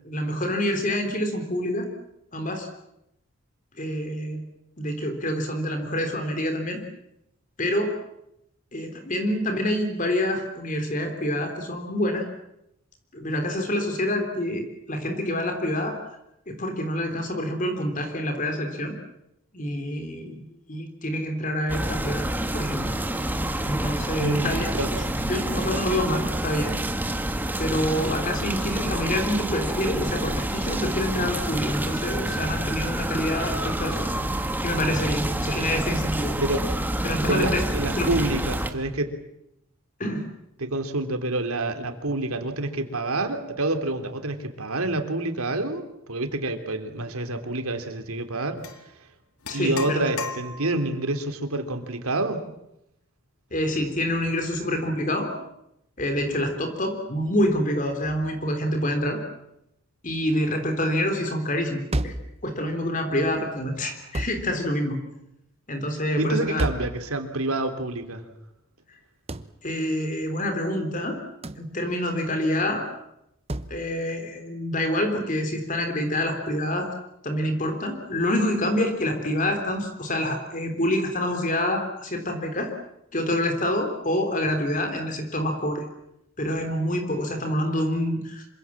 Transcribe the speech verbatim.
Las mejores universidades en Chile son públicas, ambas. Eh, de hecho, creo que son de las mejores de Sudamérica también. Pero eh, también, también hay varias universidades privadas que son buenas. Pero acá se suele asociar a que la gente que va a las privadas es porque no le alcanza, por ejemplo, el puntaje en la prueba de selección y, y tiene que entrar a esta prueba. Entonces, está bien, yo no lo veo mal, está bien. Pero acá sí tienen que mirar mucho perfil, o sea, muchos prefieren estar al público, entonces, o sea, han tenido una calidad que me parece bien, se genera ese incentivo, pero, pero no de resto, la pública. Tenés que, te consulto, pero la, la pública, ¿vos tenés que pagar? Te hago dos preguntas, ¿vos tenés que pagar en la pública algo? Porque viste que hay, más allá de esa pública a veces se tiene que pagar. Sí, y otra es, ¿tiene un ingreso súper complicado? Eh, sí, tiene un ingreso súper complicado. Eh, de hecho, las top top, muy complicado, o sea, muy poca gente puede entrar. Y de respecto al dinero, sí son carísimos. Cuesta lo mismo que una privada, prácticamente. Casi lo mismo. Entonces, ¿y entonces qué cambia, que sean privada o pública? Eh, buena pregunta. En términos de calidad, eh, da igual, porque si están acreditadas las privadas, también importa. Lo único que cambia es que las privadas están, o sea, las eh, públicas están asociadas a ciertas becas que otorga el Estado o a gratuidad en el sector más pobre. Pero es muy poco, o sea, estamos hablando de un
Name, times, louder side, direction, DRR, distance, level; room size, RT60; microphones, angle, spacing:
voice 1, 0.0-1.9 2.3-2.7 3.8-4.4 4.8-6.8 7.6-7.9 8.7-12.3 13.1-16.0 16.5-19.0 19.5-22.9 23.6-25.0 25.3-26.8 27.6-34.1 34.6-36.4 37.0-37.6 38.0-38.2 40.0-40.3 49.5-50.1 53.5-55.3 56.0-59.2 60.0-62.1 62.4-65.0 65.7-66.7 69.6-71.2 71.6-72.9 73.7-76.9 77.2-82.7 83.1-85.8 86.4-88.5, left 1 dB, 35° left, 5 dB, 3.4 m, -27 dB
sound 1, 21.7-38.7, right 1 dB, 10° right, 1.6 m, -28 dB
voice 2, 24.2-24.9 36.4-36.6 37.3-39.1 40.6-48.6 49.5-52.4 66.2-68.2, right 2 dB, 90° right, 7 dB, 3.4 m, -27 dB
sound 2, 48.6-48.8 49.4-50.9, left 4 dB, 90° left, 2.4 m, -35 dB
sound 3, 61.9-62.3 64.1-64.5 66.6-67.0 69.3-69.5 71.4-71.7 73.5-73.8, right 1 dB, 30° right, 0.9 m, -29 dB
27.0 x 25.0 x 7.4 m, 0.82 s
head